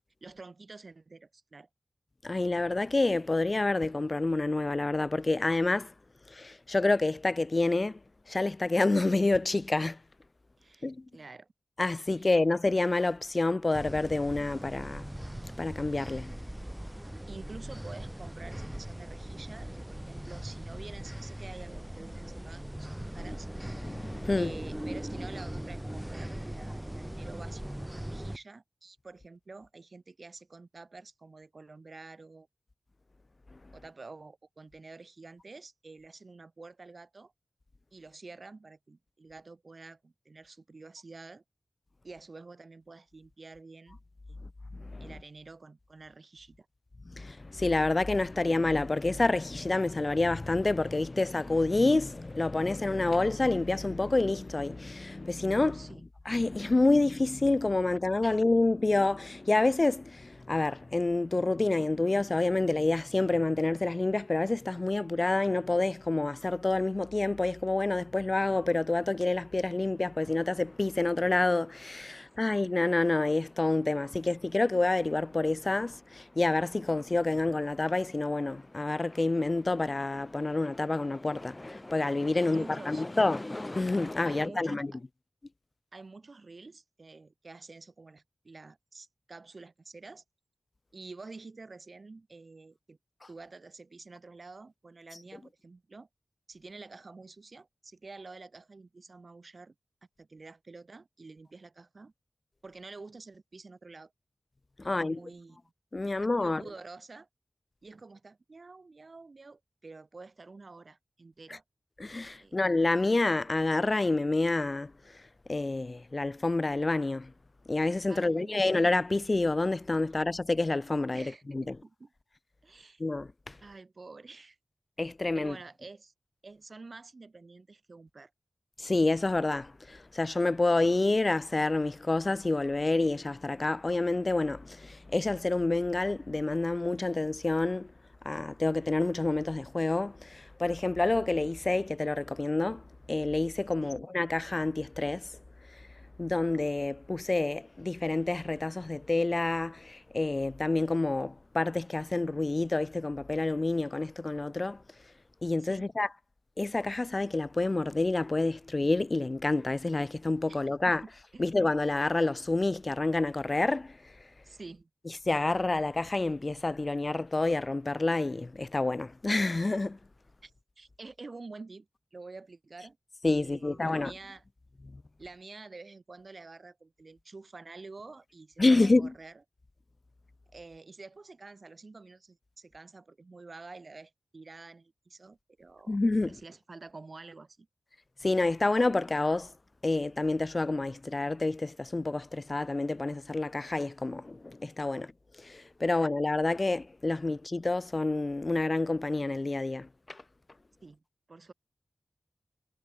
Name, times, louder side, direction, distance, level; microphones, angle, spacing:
voice 1, 0.2-1.7 10.6-11.5 12.2-12.3 16.8-16.9 17.3-23.5 24.4-32.5 33.7-37.3 37.9-41.4 42.0-44.0 44.3-44.4 45.0-46.7 55.7-56.0 58.2-58.4 82.3-83.0 84.2-85.0 85.9-90.2 90.9-93.0 93.3-96.1 96.5-99.7 100.2-102.1 102.6-104.1 104.8-105.6 106.0-107.3 107.8-111.6 112.3-112.6 118.1-118.6 121.1-122.1 122.6-123.0 123.6-124.6 125.3-126.1 126.4-128.3 143.8-144.0 155.6-155.9 160.5-160.6 161.0-161.4 164.4-164.9 170.4-170.5 170.8-171.9 172.1-173.0 173.3-174.4 175.2-179.4 180.5-187.7 200.8-201.0 201.3-201.5, right 3 dB, 60° right, 2.1 m, -49 dB
voice 2, 2.2-5.9 6.3-8.0 8.3-10.0 10.8-11.0 11.8-15.1 15.6-16.3 23.3-23.4 23.8-24.5 44.8-45.1 47.1-55.9 56.3-83.4 83.8-84.9 104.8-105.2 105.9-106.6 112.0-114.9 115.5-117.3 117.7-121.8 123.0-123.5 125.0-125.6 128.8-137.9 138.3-145.3 146.2-154.8 155.4-156.1 156.6-161.0 161.4-164.0 165.3-170.0 173.2-174.1 178.6-179.1 185.9-186.4 188.2-189.5 189.8-195.1 195.4-200.2, left 2 dB, 45° left, 0.3 m, -28 dB
sound 1, 13.7-28.4, right 1 dB, 10° right, 1.3 m, -40 dB
sound 2, 70.2-84.5, left 2 dB, 30° left, 2.9 m, -47 dB
cardioid pair, 40°, 0 cm